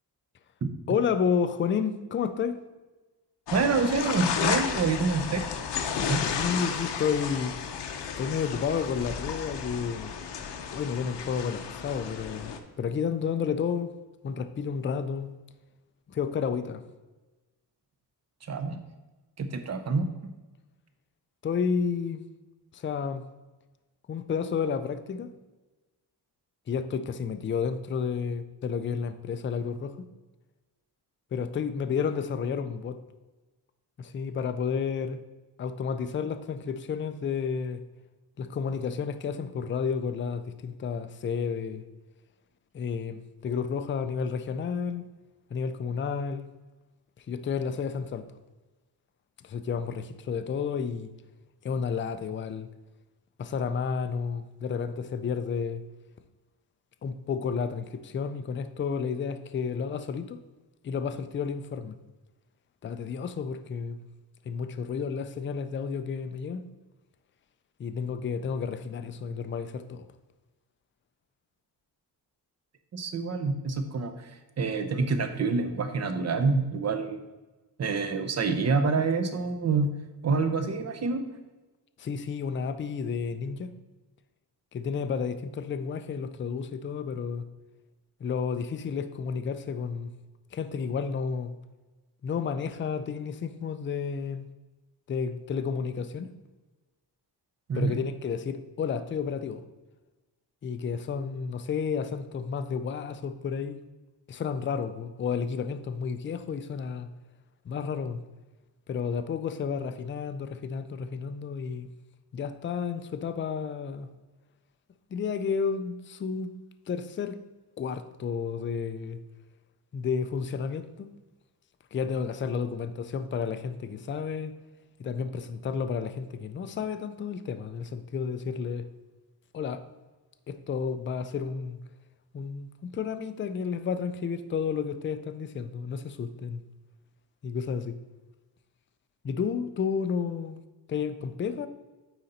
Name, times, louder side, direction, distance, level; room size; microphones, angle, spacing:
voice 1, 0.9-2.6 6.2-7.5 8.2-10.1 10.7-12.5 12.8-13.9 14.2-15.3 16.1-16.8 21.4-22.2 22.7-23.2 24.1-25.3 26.7-30.1 31.3-33.0 34.0-35.2 35.6-37.8 38.4-41.9 42.7-45.1 45.5-46.4 47.2-48.3 49.4-51.1 51.6-52.7 53.4-55.8 57.0-60.4 60.8-62.0 62.8-64.0 64.5-66.6 67.8-70.1 82.0-83.7 84.7-87.5 88.2-90.1 90.5-91.5 92.2-94.5 95.1-96.3 97.7-99.6 100.6-103.8 104.3-107.1 107.7-108.2 108.9-111.9 112.3-114.1 115.1-116.5 116.9-117.4 117.8-119.2 119.9-121.1 121.9-124.5 125.0-128.9 129.5-129.8 130.5-131.8 132.3-136.6 137.4-138.0 139.2-140.6 140.9-141.7, left 6 dB, 30° left, 0.3 m, -31 dB
sound 1, 3.5-12.6, left 7 dB, 90° left, 0.8 m, -33 dB
voice 2, 3.5-5.5 6.0-6.2 18.5-18.8 19.4-20.1 72.9-74.3 74.6-77.2 77.8-79.9 80.2-81.2 97.7-98.0, right 4 dB, 40° right, 0.7 m, -27 dB
9.1 x 3.9 x 4.2 m
wide cardioid pair, 165°, 41 cm